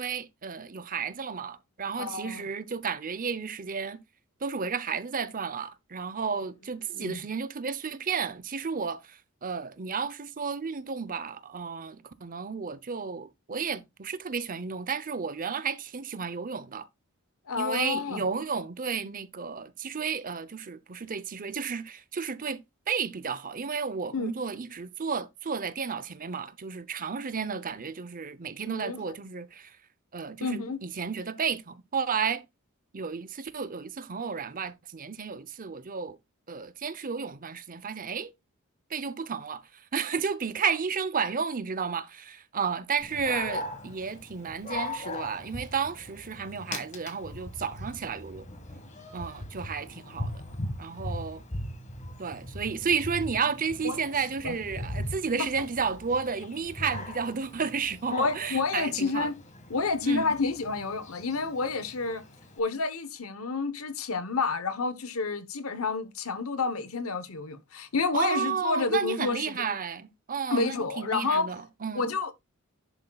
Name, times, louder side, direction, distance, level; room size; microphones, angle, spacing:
voice 1, 0.0-4.0 4.4-9.0 9.4-16.9 17.6-22.6 22.9-29.7 30.1-30.6 31.0-32.4 32.9-36.2 36.5-38.3 38.9-39.6 39.9-48.4 49.1-50.4 50.8-51.4 52.2-59.3 60.0-60.3 68.1-72.1, right 6 dB, 40° right, 0.7 m, -32 dB
voice 2, 2.0-2.5 6.9-7.2 17.5-18.2 24.1-24.3 28.7-29.0 30.4-30.8 53.8-54.1 54.4-54.9 55.3-55.5 58.1-59.3 59.7-62.2 62.6-69.7 70.5-71.5 71.9-72.3, left 4 dB, 75° left, 1.0 m, -29 dB
Dog, 43.0-62.6, left 1 dB, 35° left, 1.8 m, -40 dB
11.0 x 7.5 x 2.3 m
head